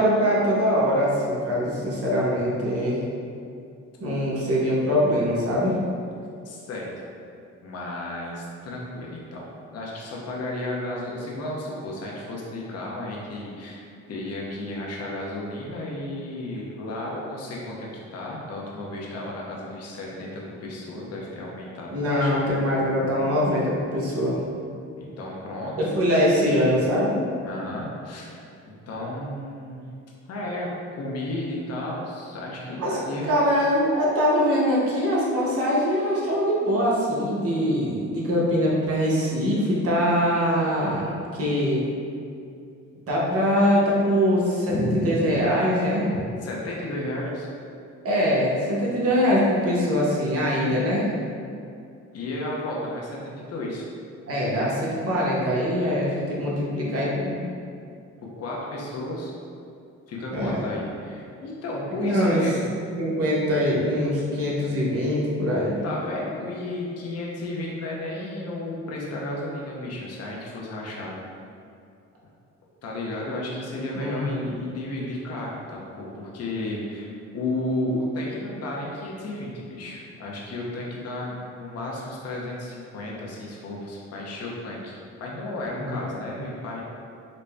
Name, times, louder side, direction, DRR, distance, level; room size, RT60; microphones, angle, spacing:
voice 1, 0.0-3.0 4.0-5.8 21.9-24.4 25.8-27.2 32.8-33.0 33.2-41.1 41.3-41.8 43.1-44.7 45.0-46.1 48.0-51.1 54.3-57.4 60.3-60.7 62.0-62.4 63.0-65.8 73.9-74.5 85.7-86.0, equal, 50° right, -5 dB, 1.0 m, -23 dB
voice 2, 6.4-6.9 7.6-22.5 25.0-25.8 27.4-29.8 30.3-33.3 44.7-45.4 46.4-47.5 52.1-53.9 58.4-59.3 60.1-62.6 65.8-71.2 72.8-86.8, left 1 dB, 55° left, -3 dB, 0.8 m, -33 dB
4.0 x 2.2 x 3.4 m, 2.4 s
cardioid pair, 90°, 30 cm